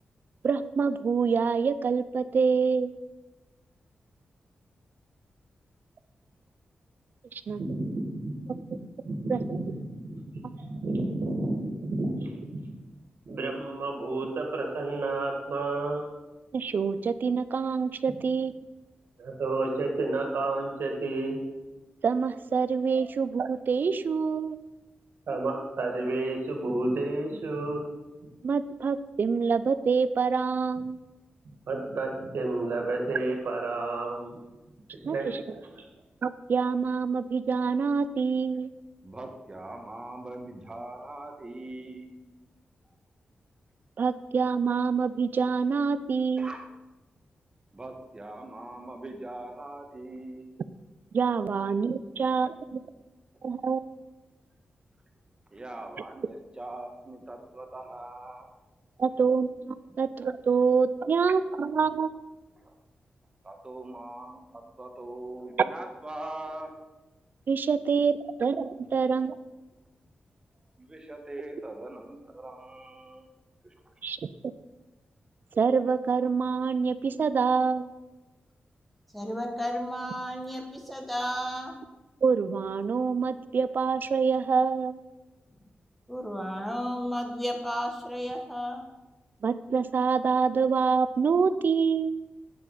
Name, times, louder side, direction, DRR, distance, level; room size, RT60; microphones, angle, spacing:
voice 1, 0.4-3.0 7.3-7.6 9.3-9.6 10.4-10.5 16.5-18.5 22.0-24.6 28.4-31.0 35.0-35.4 36.2-38.7 44.0-46.5 51.1-52.8 53.4-53.8 59.0-62.1 67.5-69.3 74.0-74.3 75.5-77.9 82.2-85.0 89.4-92.1, right 5 dB, 55° right, 13 dB, 0.5 m, -26 dB
voice 2, 7.6-8.6 9.0-12.7 13.3-16.0 19.2-21.4 25.3-27.8 28.2-28.3 31.7-34.4 35.0-35.3 35.7-35.8, right 2 dB, 75° right, 2 dB, 1.9 m, -31 dB
voice 3, 39.0-42.1 46.4-46.6 47.7-50.5 52.0-52.2 55.5-58.5 59.8-60.0 62.6-62.8 63.4-66.7 70.8-73.3 73.8-73.9, right 1 dB, 25° right, 3 dB, 1.4 m, -42 dB
voice 4, 79.1-81.7 86.1-88.8, equal, ahead, 2 dB, 1.4 m, -33 dB
8.6 x 7.1 x 4.9 m, 1.1 s
wide cardioid pair, 110°, 4 cm